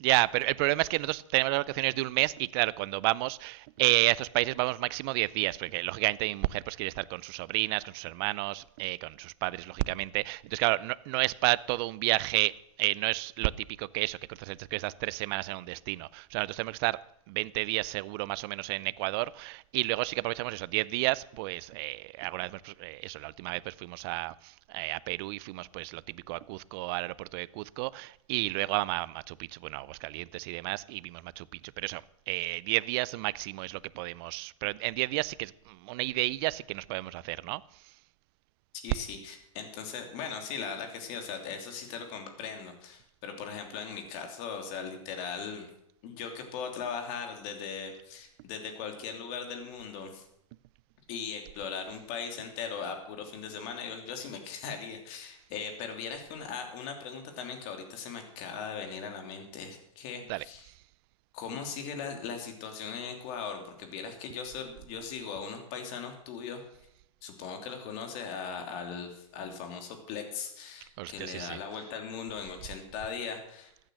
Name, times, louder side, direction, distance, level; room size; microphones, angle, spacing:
voice 1, 0.0-17.0 17.3-32.0 32.3-37.6 60.3-60.4 71.0-71.6, right 21 dB, 45° right, 0.5 m, -31 dB
voice 2, 38.8-45.7 46.0-50.3 51.1-60.7 61.3-66.6 67.2-73.7, left 6 dB, 45° left, 3.0 m, -39 dB
14.0 x 9.2 x 6.4 m
hypercardioid pair, 125°, 17 cm